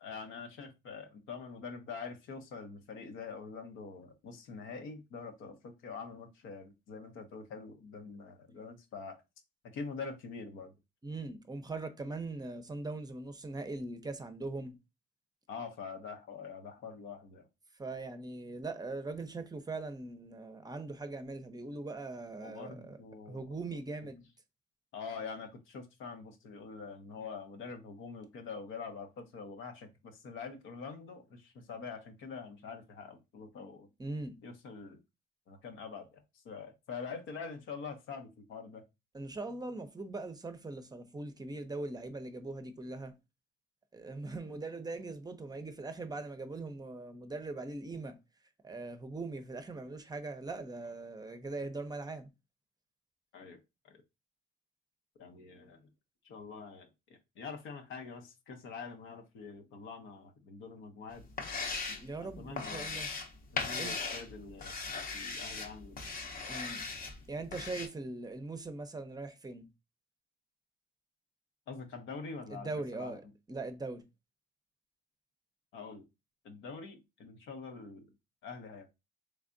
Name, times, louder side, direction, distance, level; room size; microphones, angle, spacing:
voice 1, 0.0-9.2 9.7-10.7 15.5-17.5 22.4-23.4 24.9-33.9 34.4-35.0 35.5-36.2 36.4-38.8 53.3-53.6 53.9-54.0 55.2-55.9 56.2-56.9 57.4-61.2 62.4-63.0 63.5-64.7 65.1-66.0 71.7-73.2 75.7-76.1 76.4-78.1 78.4-78.9, left 5 dB, 85° left, 0.8 m, -45 dB
voice 2, 11.0-14.8 17.8-23.0 23.3-24.2 34.0-34.4 39.1-43.1 43.9-48.2 48.6-52.3 62.0-63.1 63.8-64.0 66.5-66.8 67.3-69.7 72.5-73.2 73.5-74.0, right 3 dB, 20° right, 0.6 m, -41 dB
sound 1, 61.1-67.9, left 4 dB, 45° left, 0.8 m, -39 dB
3.3 x 3.3 x 2.5 m
cardioid pair, 90°, 20 cm